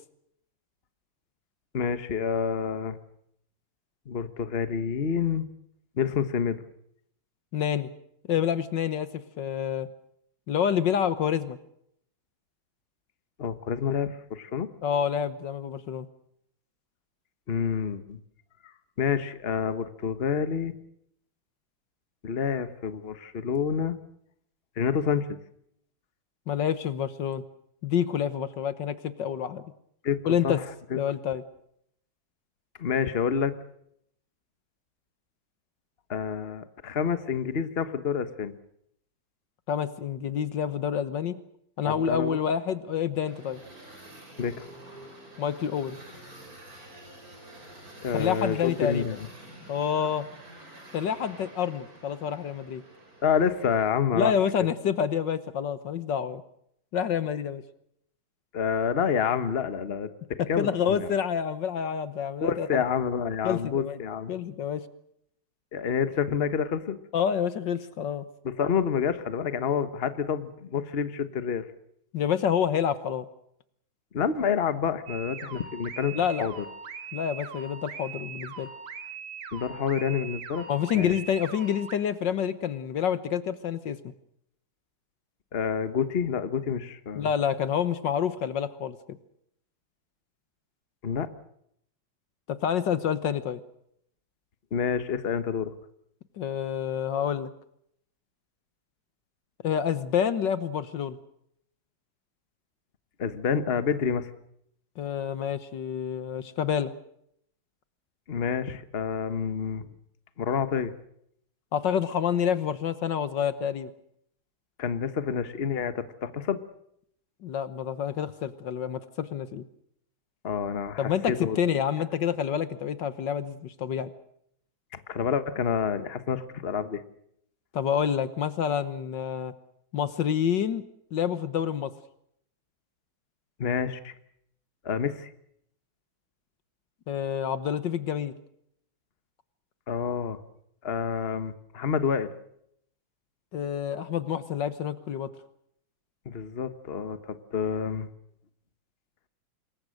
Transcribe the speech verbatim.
ماشي. آه برتغاليين. نيلسون سيميدو. ناني. آه لا مش ناني، اسف. آه اللي هو اللي بيلعب كواريزما. اه كاريزما لعب في برشلونة. اه لعب زمان في برشلونة. مم. ماشي. آه برتغالي لاعب في برشلونة. ريناتو سانشيز. ما لعبش في برشلونة. ديكو لعب في برشلونة بقى، كان أنا كسبت اول واحدة دي. ديكو قول انت صح ديكو. السؤال طيب. ماشي اقول لك. آه خمس انجليز لعبوا في الدوري الاسباني. خمس انجليز لعبوا في الدوري الاسباني. انا هقول ابدا انا اول بقى. واحد، آه، ابدأ انت طيب. بيكهام. مايكل اوين. كان لها آه حد تاني جون تقريبا. تيري. اه كان لها حد تاني، ارنولد. خلاص هو راح ريال مدريد. اه لسه يا عم لا يا راح. باشا هنحسبها دي يا باشا، خلاص ماليش دعوة. راح ريال مدريد يا باشا. آه لا يا عم، لا لا لا كده تكمل خلاص، يا عم. العب يا عم، العب يا عم، يا عم لا كده بص يا خلاص. عم بقى يا عم، خلصت يا بص باشا، يا عم. خلصت يا باشا. يعني انت شايف انها كده خلصت؟ اه يا باشا خلصت خلاص. بس ارنولد ما جاش، خلي بالك يعني. هو حد لي طب ماتش ليه بيشوط الريال. يا باشا هو هيلعب خلاص. لما يلعب بقى، احنا دلوقتي احنا في بنتكلم في لا لا الحاضر. لا يا باشا كده ده الحاضر بالنسبة لي. ده الحاضر يعني بالنسبه لك، هو مفيش انجليزي تاني، او في ماشي. انجليزي تاني لعب في ريال مدريد كان بيلعب ارتكاز كده، بس انا ناسي اسمه. آه جوتي، لا جوتي مش. لا لا كان هو مش معروف، خلي بالك خالص كده. لا. طب تعالى نسأل سؤال تاني طيب. ماشي اسال انت دورك. أه هقول لك. أه اسبان لعبوا في برشلونة. اسبان. آه بدري مثلا. أه ماشي. آه، شيكابالا. ماشي. آم، مروان عطيه. اعتقد الحماني لعب في برشلونة سنة وهو صغير تقريبا. كان لسه في الناشئين يعني، ده بتحتسب. لا ما تع- انا كده خسرت، خلي بالك ما تكسبش الناس دي. اه انا طب ما انت حسيته قلت. كسبتني يا عم، انت كده خلي بالك، انت بقيت في اللعبة دي مش طبيعي. خلي بالك انا حاسس ان انا شاطر في الالعاب دي. طب اقول لك مثلا، آه، مصريين لعبوا في الدوري المصري. ماشي. آه ميسي. آه، عبد اللطيف الجميل. اه آم، محمد وائل. آه، احمد محسن لعيب سيراميكا كليوباترا. بالظبط. اه طب آم،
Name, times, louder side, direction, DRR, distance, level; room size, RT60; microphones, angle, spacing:
voice 1, 1.7-3.0 4.1-5.5 6.0-6.6 13.4-14.7 17.5-18.2 18.6-18.7 19.0-20.7 22.2-24.0 24.8-25.3 30.0-30.2 30.4-30.6 30.9-31.0 32.8-33.5 36.1-38.5 41.9-42.4 44.4-44.7 48.0-49.2 53.2-54.3 58.5-60.1 60.5-61.1 62.4-64.3 65.7-67.0 68.6-71.7 74.1-76.6 79.5-80.7 80.9-81.1 85.5-87.3 91.0-91.3 94.7-95.7 103.2-104.3 108.3-109.9 110.4-110.9 114.8-116.6 120.4-121.6 124.9-127.0 133.6-134.1 134.8-135.3 139.9-140.4 140.8-142.3 146.2-148.1, left 7 dB, 35° left, 11 dB, 1.3 m, -28 dB
voice 2, 7.5-7.9 8.3-9.9 10.5-11.6 14.8-16.1 26.5-27.4 27.8-29.6 30.2-30.6 30.9-31.4 39.7-41.3 41.8-43.6 45.4-46.0 48.1-49.1 49.7-50.3 50.9-52.8 54.1-56.4 56.9-57.6 60.4-62.8 63.4-64.0 64.3-64.8 67.1-68.3 72.1-73.3 76.1-76.5 77.1-78.7 80.7-84.0 87.1-89.0 92.5-93.6 96.4-97.5 99.6-101.2 105.0-106.9 111.7-113.9 117.4-119.6 121.0-124.1 127.7-129.5 129.9-130.8 131.1-131.9 137.1-138.3 143.5-145.3, left 8 dB, 65° left, 13 dB, 1.7 m, -28 dB
sound 1, 43.2-53.9, right 1 dB, 45° right, 6.2 m, -48 dB
sound 2, 75.1-82.0, right 6 dB, 70° right, 2.5 m, -41 dB
26.5 x 22.0 x 6.5 m, 0.71 s
omnidirectional pair, 2.1 m